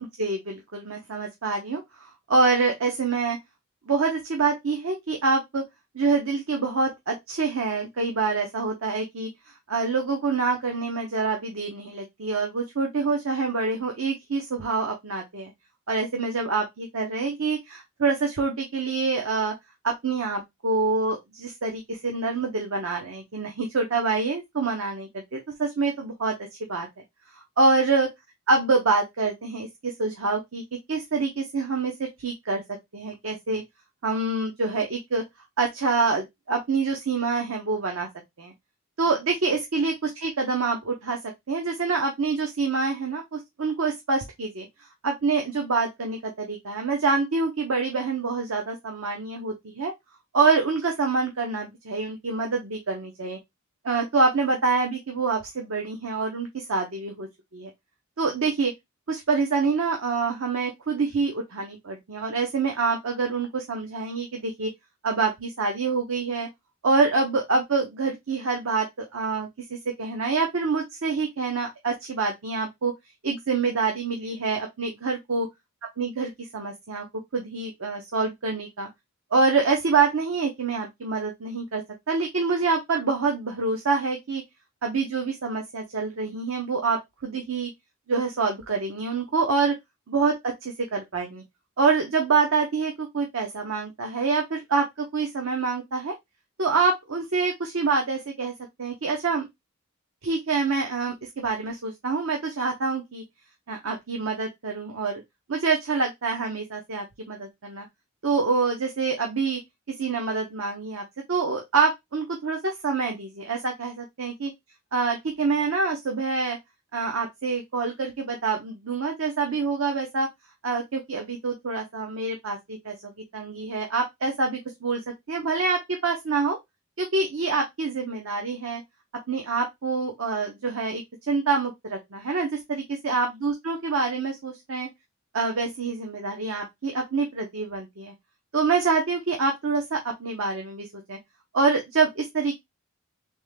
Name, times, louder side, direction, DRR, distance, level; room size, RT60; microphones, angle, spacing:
voice 1, 0.2-1.8 2.3-3.4 3.9-5.6 5.9-9.3 9.7-15.5 15.9-19.5 19.8-26.3 26.6-26.9 27.6-28.1 28.5-30.6 30.9-31.9 32.2-32.6 32.9-33.6 34.0-35.2 35.6-38.1 38.4-38.5 39.0-41.2 41.5-44.7 45.0-49.9 50.3-53.4 53.8-57.7 58.2-58.7 59.1-64.7 65.0-66.5 66.8-69.5 70.0-72.9 73.2-75.5 76.0-77.1 77.3-78.9 79.3-81.8 82.1-84.4 84.8-87.7 88.1-89.8 90.1-91.4 91.8-94.9 95.1-96.1 96.6-98.5 98.8-99.5 100.2-103.2 103.7-105.2 105.5-107.8 108.2-109.6 110.0-111.0 111.3-114.5 114.9-116.6 116.9-120.3 120.6-122.9 123.3-126.6 127.0-128.8 129.3-134.9 135.3-138.1 138.5-141.2 141.5-142.6, right 4 dB, 70° right, 2 dB, 0.8 m, -26 dB
3.5 x 3.2 x 3.3 m, 0.17 s
head